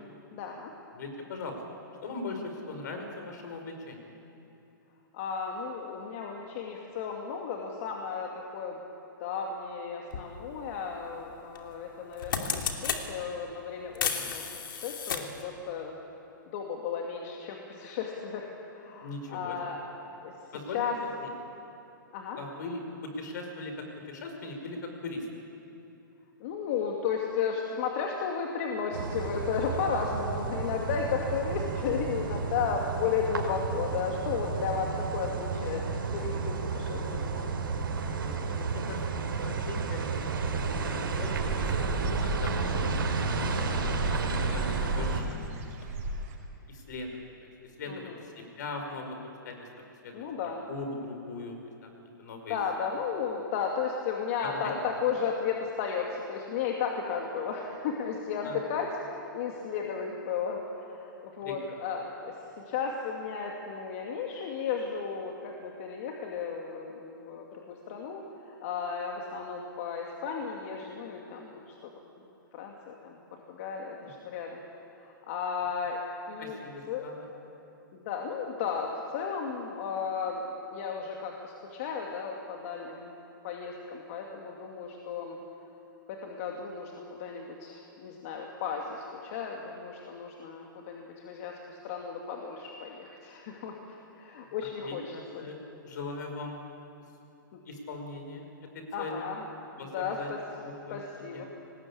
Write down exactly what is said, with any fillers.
Да. Скажите, пожалуйста, что вам больше всего нравится в вашем увлечении? А, ну, у меня увлечений в целом много, но самое такое давнее и основное, э, это, наверно, путешествия во время очень много путешествовала. Просто дома была меньше, чем в путешествиях. Ничего себе. А Позвольте сейчас уточнить, а Ага. вы путешествовали как путешественник или как турист? Ну, то есть, э, ш смотря что вы привносите в это, по-разному. Иногда и как турист, и иногда более глубоко, да. Что вот для вас такое отличие туриста и путешественника? Мне кажется, что отличие состоит в том, что путешественник больше исследовать, то есть исследовать Мгм. себя в новых обстоятельствах, исследовать Ну да. культуру другую, то есть, да, какие-то новые Да, да, языки. ну да, то есть у меня та такой же ответ остаётся. То есть мне и так, и так было. То есть и Ага. отдыхать, и исследовать было. Вот, Прекрасно. а сейчас у меня, ну, я меньше езжу. Вот как мы переехали в в другую страну, а, я в основном по Испании езжу, ну и там что-то там Франция, там Португалия, это что рядом. А, и в Красивые ц страны. да, ну да, в целом, а, я уже как-то скучаю, да, вот по дальним поездкам, поэтому думаю, что в этом году нужно куда-нибудь, не знаю, вот по Азии скучаю, думаю, что нужно куда-нибудь в азиатскую страну на подольше поехать. Вот. Очень Отлично хочется. же. Желаю вам с М исполнения этой Ага, цели. У вас да, обязательно спас будет такой спасибо. успех.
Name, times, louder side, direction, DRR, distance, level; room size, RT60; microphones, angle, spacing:
voice 1, 0.3-0.7 5.1-8.8 9.2-16.0 16.5-20.4 20.7-21.3 22.1-22.4 26.4-37.6 43.4-43.7 47.9-48.2 50.1-50.6 52.5-58.9 59.3-62.4 62.7-71.7 72.5-74.6 75.0-76.0 76.3-76.6 76.9-77.1 77.4-77.6 77.9-83.2 83.4-85.4 86.1-95.5 97.5-97.6 98.9-99.4 99.8-100.4 100.9-101.4, left 6 dB, 40° left, 0 dB, 2.5 m, -34 dB
voice 2, 0.9-1.6 2.0-4.1 14.0-14.5 19.0-19.6 20.5-20.8 21.2-21.3 22.4-25.3 38.4-40.2 40.5-42.9 43.7-45.4 45.8-46.1 46.7-47.1 47.4-47.5 47.8-49.2 49.4-49.7 50.0-51.9 52.2-52.6 54.4-54.5 58.4-58.6 61.4-61.8 73.8-74.1 76.4-77.3 94.8-95.6 95.9-96.6 97.0-97.1 97.6-98.5 98.7-99.3 99.8-100.3 100.6-101.5, left 3 dB, 60° left, 4 dB, 5.5 m, -40 dB
sound 1, 10.1-10.2 11.5-11.7 12.1-13.0 13.9-15.4, left 6 dB, 75° left, 2.9 m, -32 dB
sound 2, 28.9-45.2, right 4 dB, 90° right, 4.1 m, -32 dB
Dog / Bird, 40.1-46.3, right 1 dB, 40° right, 5.0 m, -36 dB
23.0 x 20.5 x 8.7 m, 2.9 s
hypercardioid pair, 160°, 11 cm